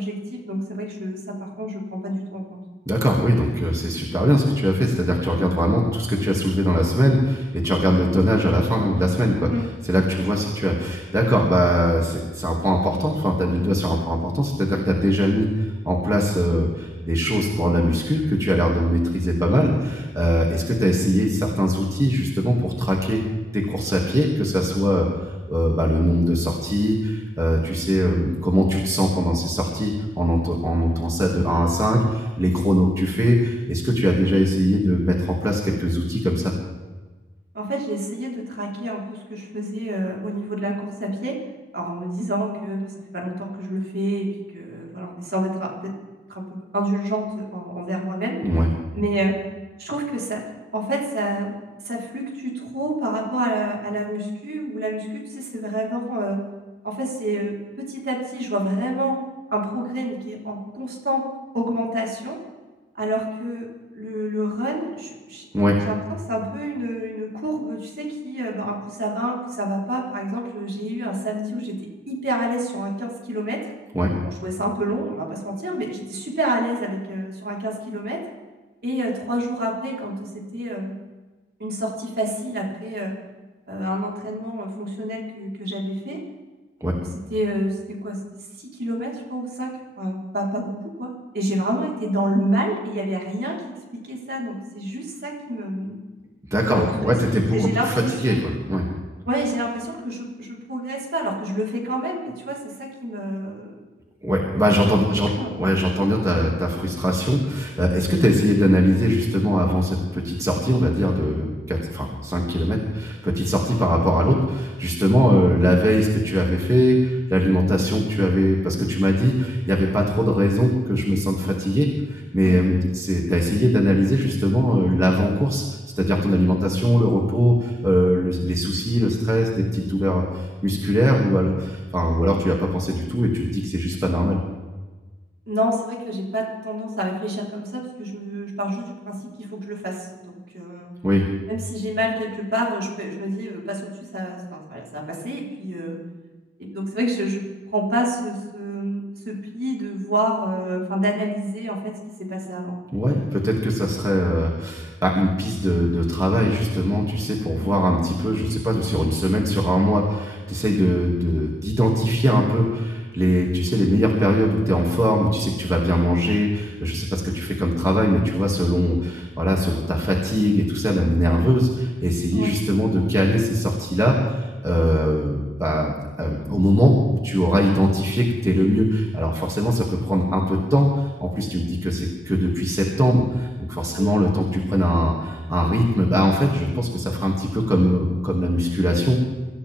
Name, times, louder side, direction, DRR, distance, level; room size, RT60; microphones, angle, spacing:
voice 1, 0.0-2.6 9.5-9.6 37.5-41.4 41.7-45.9 46.3-48.4 48.9-49.4 49.8-51.6 51.8-56.4 56.8-59.2 59.5-61.3 61.5-62.4 63.0-65.5 65.8-73.7 74.2-78.2 78.8-81.0 81.6-83.1 83.7-86.2 87.3-88.2 88.6-93.6 93.9-96.0 96.7-97.1 97.5-98.4 99.3-103.7 104.6-105.5 122.4-122.6 135.5-140.9 141.5-146.0 146.6-151.9 152.2-152.7 157.5-157.7 172.3-172.5 183.9-184.1, equal, 60° right, -2 dB, 4.6 m, -28 dB
voice 2, 2.9-9.5 9.8-23.2 23.5-25.1 25.5-36.5 48.4-48.7 65.5-65.8 73.9-74.1 86.8-87.0 96.5-98.4 98.6-98.9 104.2-125.6 126.0-134.4 141.0-141.2 152.9-189.2, equal, 20° right, -1 dB, 2.6 m, -21 dB
25.5 x 15.0 x 3.7 m, 1.2 s
head